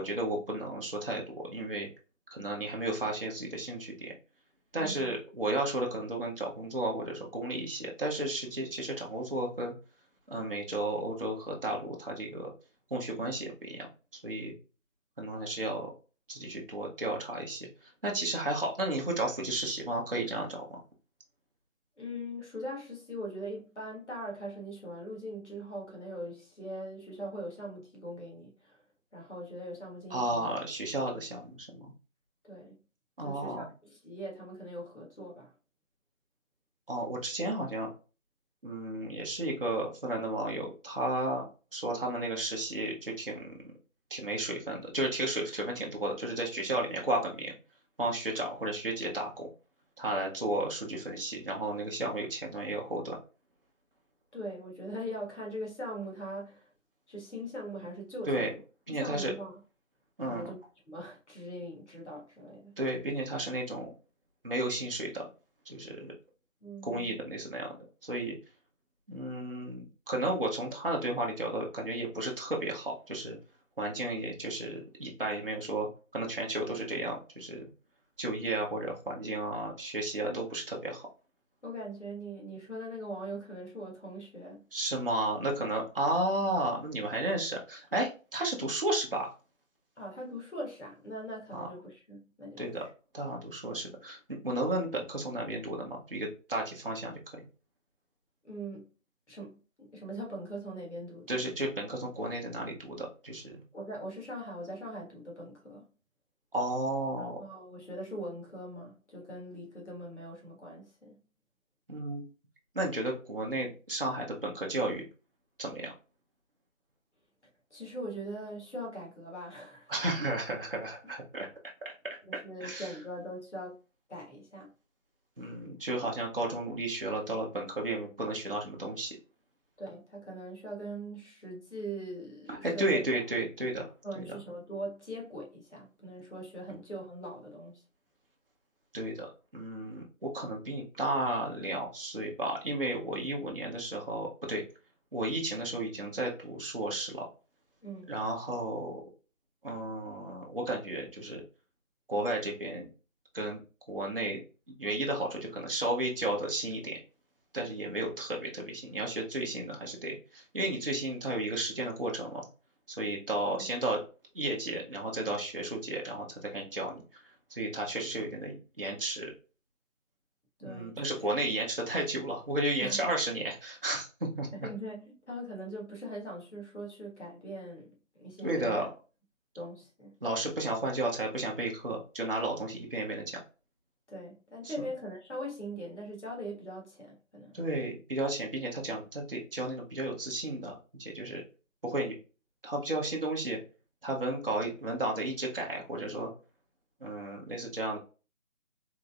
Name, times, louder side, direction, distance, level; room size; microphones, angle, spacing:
voice 1, 0.0-1.9 2.3-4.1 4.7-9.7 10.3-12.5 12.9-13.9 14.2-14.5 15.2-15.9 16.3-20.8 30.1-31.9 33.2-33.7 36.9-37.9 38.6-41.4 41.7-43.7 44.1-47.6 48.0-49.5 50.0-53.2 58.3-58.5 58.9-59.3 60.2-60.5 62.8-63.9 64.4-65.3 65.7-66.1 66.8-67.7 68.0-68.4 69.1-73.4 73.8-75.9 76.1-77.6 78.2-81.1 84.7-89.3 91.5-91.7 92.6-92.8 93.1-97.1 101.3-103.6 106.5-107.4 111.9-112.2 112.7-115.0 115.6-115.9 119.9-121.5 121.8-123.0 125.4-129.2 132.5-133.9 134.1-134.4 138.9-139.3 139.5-144.6 145.1-147.2 148.1-149.0 149.6-151.4 152.1-152.9 153.3-153.6 153.9-157.0 157.5-162.5 162.9-164.0 164.3-167.0 167.5-169.3 170.6-174.7 178.4-178.8 180.2-183.4 184.6-184.7 187.5-191.4 191.8-192.1 192.6-193.6 194.0-196.3 197.0-198.0, right 1 dB, 45° right, 0.7 m, -33 dB
voice 2, 4.7-5.1 22.0-28.8 29.1-30.5 32.4-32.7 33.2-35.5 54.3-56.7 57.1-58.6 58.9-59.5 60.3-60.6 60.9-62.8 66.6-67.2 79.5-79.6 80.2-80.4 81.6-84.7 90.0-92.6 98.4-98.9 99.3-101.4 103.7-105.9 107.2-111.2 117.7-119.9 122.2-123.8 124.1-124.7 129.8-133.0 134.0-137.8 147.8-148.1 163.6-163.7 170.6-171.0 172.8-173.0 174.5-178.9 179.5-180.2 184.1-187.6, equal, 55° left, 1.6 m, -41 dB
3.8 x 3.0 x 2.4 m
figure-of-eight pair, 170°, 40 cm